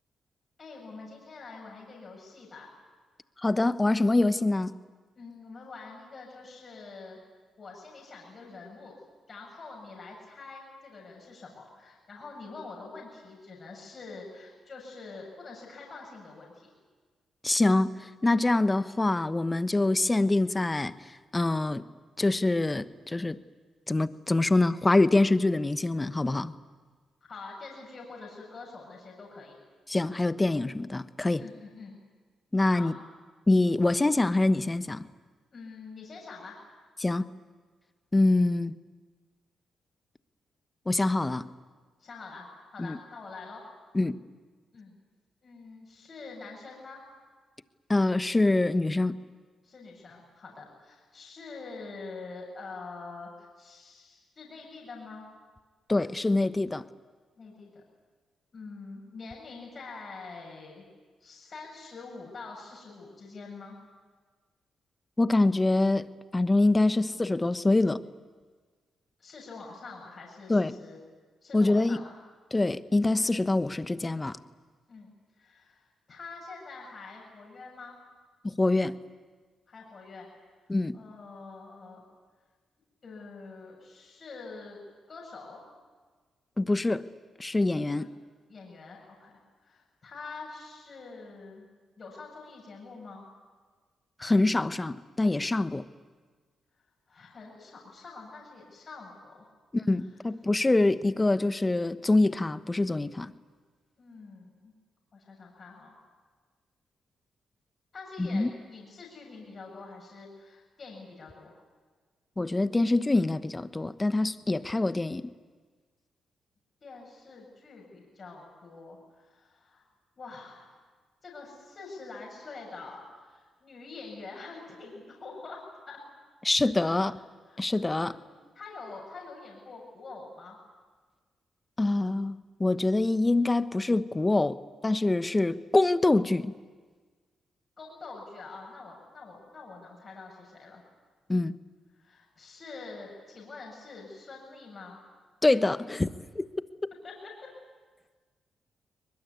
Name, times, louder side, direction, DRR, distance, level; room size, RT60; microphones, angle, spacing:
voice 1, 0.6-2.7 5.2-7.2 7.6-9.0 9.3-16.7 27.2-29.6 31.4-32.0 32.7-32.9 35.5-36.6 42.0-42.5 42.7-43.6 44.7-44.9 45.4-47.0 49.6-55.3 57.4-57.8 58.5-60.8 61.2-63.8 69.2-71.0 71.4-72.1 74.9-78.0 79.7-80.3 80.9-82.0 83.0-84.8 85.1-85.6 87.8-88.1 88.5-91.7 92.0-93.2 97.1-99.5 104.0-104.7 105.1-105.9 107.9-111.6 116.8-119.9 120.2-120.7 121.2-126.0 126.8-127.1 127.5-130.6 137.8-140.8 141.9-145.0 147.0-147.1, left 3 dB, 50° left, -2 dB, 7.2 m, -45 dB
voice 2, 3.4-4.7 17.4-20.9 21.3-21.8 22.2-23.4 23.9-26.5 29.9-31.4 32.5-32.9 33.5-35.1 37.0-37.3 38.1-38.8 40.9-41.5 42.8-43.0 43.9-44.2 47.9-49.1 55.9-56.8 65.2-68.0 70.5-70.8 71.5-72.0 72.5-74.4 78.4-78.9 80.7-81.0 86.6-87.1 87.4-88.1 94.2-95.9 99.7-103.3 108.2-108.5 112.4-115.3 126.4-127.2 127.6-128.2 131.8-136.6 141.3-141.6 145.4-146.1 146.3-146.4, left 2 dB, 25° left, 13 dB, 1.1 m, -25 dB
23.0 x 21.0 x 9.6 m, 1.5 s
supercardioid pair, 55°, 0 cm